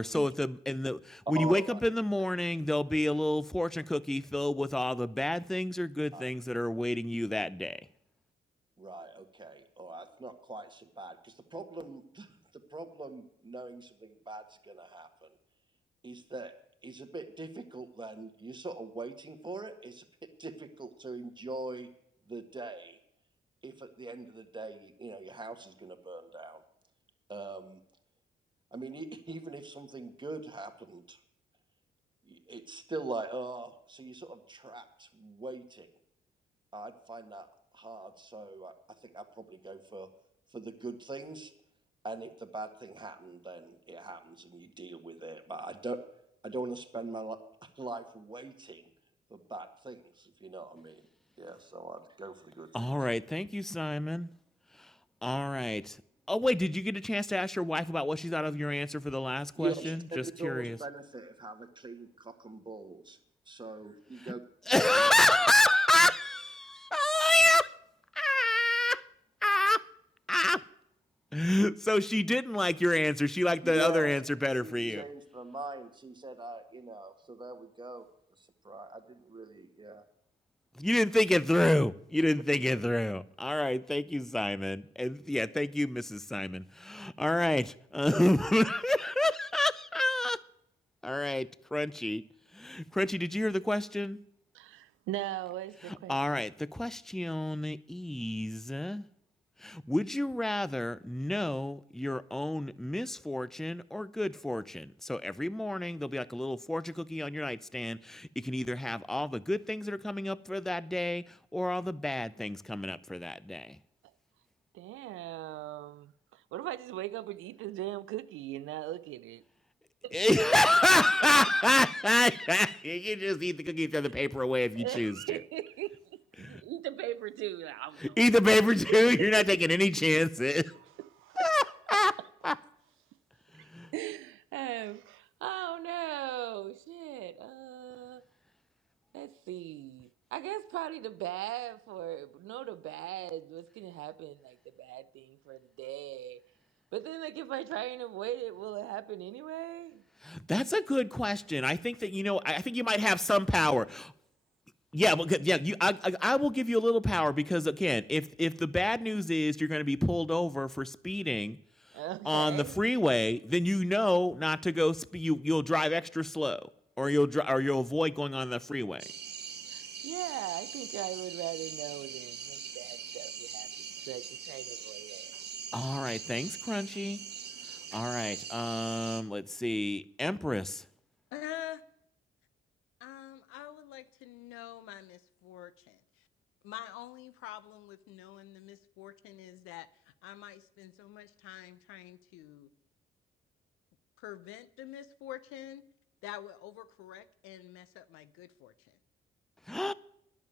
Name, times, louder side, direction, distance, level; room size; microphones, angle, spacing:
voice 1, 0.0-7.8 52.7-54.3 55.2-56.0 56.3-60.8 64.7-67.7 68.2-69.0 69.4-69.8 70.3-70.6 71.3-75.0 80.8-90.4 91.0-92.2 92.5-94.2 95.9-99.0 99.6-113.8 120.1-125.2 126.4-126.6 128.0-130.7 131.4-132.1 132.4-132.5 133.5-133.9 150.2-154.1 154.9-161.6 162.3-166.7 167.0-169.0 175.7-177.2 177.9-180.8 199.7-199.9, left 1 dB, ahead, 0.6 m, -28 dB
voice 2, 1.3-1.8 2.2-2.3 6.1-6.2 8.8-15.3 16.0-16.5 16.8-21.9 22.3-23.0 23.6-26.6 27.3-27.8 28.7-31.2 32.3-35.9 36.7-37.5 37.7-40.1 40.5-41.5 42.0-46.0 46.4-48.8 49.3-51.0 51.4-53.1 59.6-63.2 63.5-64.4 73.6-74.1 74.6-78.1 78.4-80.0, right 3 dB, 20° right, 1.9 m, -42 dB
voice 3, 94.5-96.4 114.7-119.2 120.0-120.4 124.0-124.1 124.8-128.2 128.9-129.4 131.0-131.5 133.6-138.2 139.1-146.4 146.9-150.0 161.9-162.8 169.7-175.3, right 15 dB, 75° right, 0.5 m, -39 dB
sound 1, 169.0-179.2, right 7 dB, 55° right, 1.3 m, -42 dB
voice 4, 181.3-181.8 183.0-186.3 186.6-192.7 194.2-195.8 196.2-199.0, left 13 dB, 85° left, 0.7 m, -46 dB
10.5 x 7.2 x 9.1 m
hypercardioid pair, 50°, 21 cm